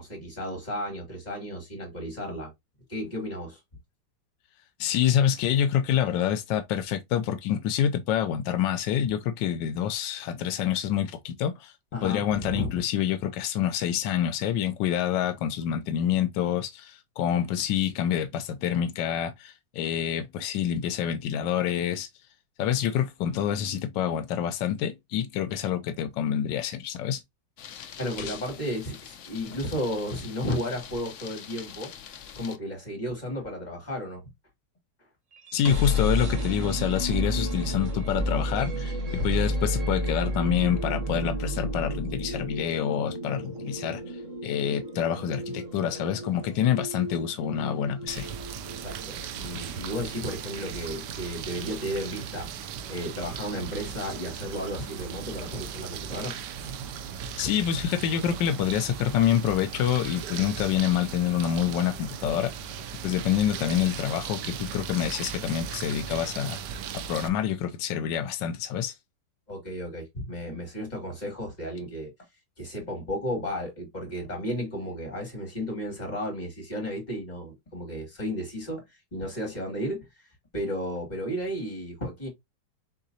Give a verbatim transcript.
no sé, quizá dos años, tres años sin actualizarla. ¿Qué, qué opinas vos? Sí, ¿sabes qué? Yo creo que la verdad está perfecto porque inclusive te puede aguantar más, ¿eh? Yo creo que de dos a tres años es muy poquito. Te podría Ajá. aguantar inclusive yo creo que hasta unos seis años, ¿eh? Bien cuidada con sus mantenimientos, con pues sí, cambio de pasta térmica, eh, pues sí, limpieza de ventiladores, ¿sabes? Yo creo que con todo eso sí te puede aguantar bastante y creo que es algo que te convendría hacer, ¿sabes? Claro, porque aparte, si- incluso si no jugara juegos todo el tiempo, como que la seguiría usando para trabajar, ¿o no? Sí, justo es lo que te digo, o sea, la seguirías utilizando tú para trabajar y pues ya después te puede quedar también para poderla prestar para renderizar videos, para renderizar eh, trabajos de arquitectura, ¿sabes? Como que tiene bastante uso una buena P C. Exacto. Y, y vos decís, por ejemplo, que, que debería tener en vista eh, trabajar en una empresa y hacerlo algo así remoto para poder usar la computadora. Sí, pues fíjate, yo creo que le podría sacar también provecho y pues nunca viene mal tener una muy buena computadora. Pues dependiendo también del trabajo que tú creo que me decías que también te dedicabas a, a programar, yo creo que te serviría bastante, ¿sabes? Ok, ok. Me, me sirven estos consejos de alguien que, que sepa un poco, va, eh, porque también es como que a veces me siento medio encerrado en mis decisiones, ¿viste? Y no, como que soy indeciso y no sé hacia dónde ir. Pero, pero ir ahí, Joaquín.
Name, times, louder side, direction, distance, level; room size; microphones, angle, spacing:
voice 1, 0.0-2.5 2.9-3.6 11.9-12.7 28.0-31.9 32.3-34.2 48.7-52.5 52.8-56.3 57.4-57.5 69.5-72.1 72.6-80.1 80.5-82.3, equal, 25° left, 2.6 m, -33 dB
voice 2, 4.8-11.7 12.0-22.1 22.6-27.2 35.5-44.0 44.4-48.3 57.4-62.5 63.0-66.6 66.9-68.9, left 9 dB, 90° left, 1.3 m, -27 dB
sound 1, 27.6-32.6, left 8 dB, 65° left, 0.7 m, -44 dB
sound 2, 35.4-49.2, equal, 45° right, 1.4 m, -31 dB
sound 3, 48.1-67.3, right 8 dB, 75° right, 1.2 m, -38 dB
4.7 x 3.7 x 2.7 m
omnidirectional pair, 1.9 m